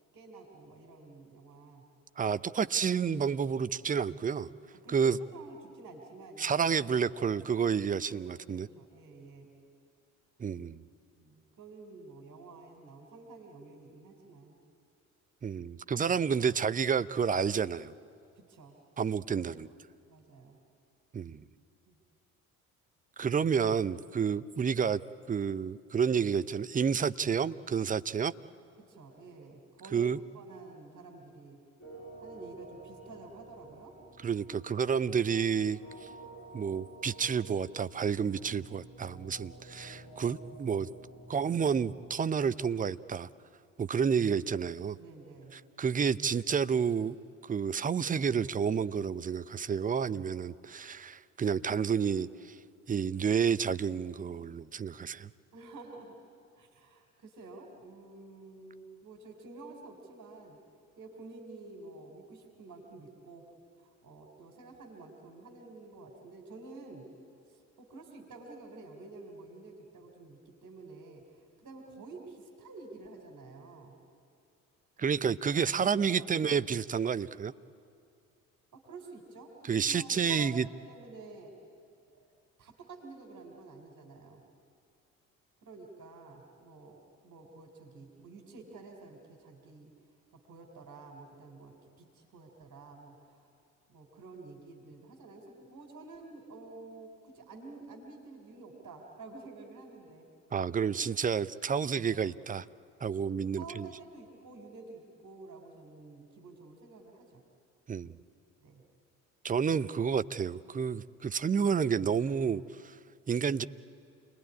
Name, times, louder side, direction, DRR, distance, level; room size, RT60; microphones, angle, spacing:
voice 1, 0.1-1.8 4.7-6.7 7.2-7.5 7.9-9.5 11.1-14.6 18.3-18.8 20.1-20.6 21.9-22.0 28.8-31.6 32.2-34.0 45.0-45.5 55.5-56.2 56.6-60.6 61.0-63.5 63.8-67.1 67.5-73.9 75.0-75.3 75.7-76.5 78.7-81.5 82.1-82.2 82.6-84.4 85.6-89.9 90.3-93.4 93.9-100.3 103.6-107.4 108.6-108.8, right 3 dB, 45° right, 2 dB, 3.6 m, -50 dB
voice 2, 2.2-4.5 4.9-5.2 6.4-8.7 10.4-10.8 15.4-17.9 19.0-19.7 21.1-21.4 23.2-25.0 25.3-28.3 29.9-30.2 34.2-35.8 36.5-40.9 41.3-43.3 43.8-45.0 45.5-47.2 47.4-52.6 52.9-55.3 75.0-77.5 79.7-80.6 100.5-102.7 103.0-103.9 107.9-108.2 109.4-113.0 113.3-113.6, right 6 dB, 20° right, 15 dB, 0.7 m, -30 dB
sound 1, 31.8-42.1, right 1 dB, 30° left, 7.2 m, -51 dB
28.5 x 20.0 x 9.8 m, 2.5 s
figure-of-eight pair, 55°, 42 cm